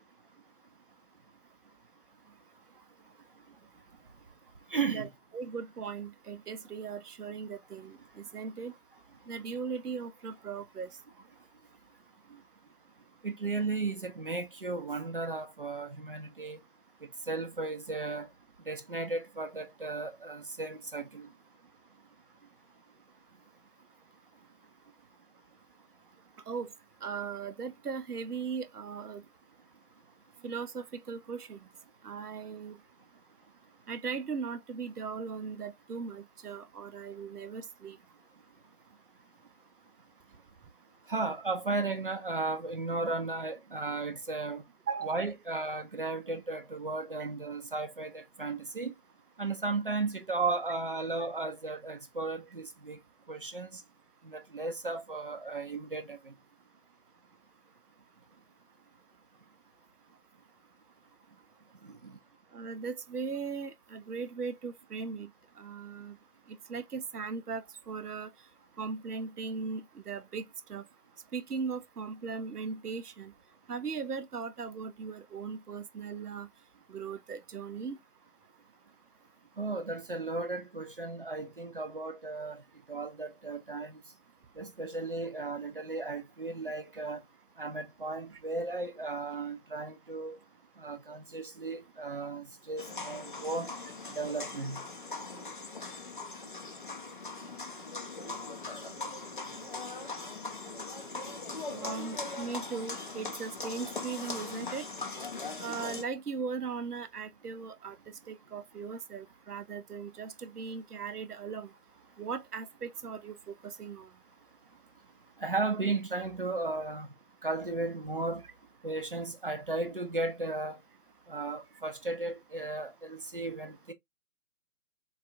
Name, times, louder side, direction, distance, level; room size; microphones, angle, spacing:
voice 1, 4.7-5.1 13.2-16.6 17.3-18.3 18.7-21.3 41.1-44.6 45.0-48.9 49.4-53.0 53.3-53.8 54.2-56.3 62.0-62.1 79.6-82.6 82.9-84.0 84.6-87.2 87.6-90.4 90.8-93.7 94.1-94.8 115.4-117.1 117.4-118.4 118.8-120.8 121.3-123.9, right 3 dB, 40° right, 0.4 m, -35 dB
voice 2, 5.3-8.7 9.3-11.0 26.5-26.7 27.0-29.2 30.4-31.7 32.0-32.8 33.9-38.0 44.9-45.2 47.2-47.3 62.5-65.3 65.6-66.2 66.5-68.3 68.8-70.4 70.7-70.8 71.3-73.3 73.7-76.5 76.9-78.0 101.7-104.9 105.6-108.0 108.3-111.7 112.2-114.1, right 5 dB, 90° right, 0.6 m, -38 dB
sound 1, 92.8-106.0, left 3 dB, 35° left, 0.4 m, -40 dB
3.9 x 2.3 x 2.5 m
figure-of-eight pair, 135°, 45 cm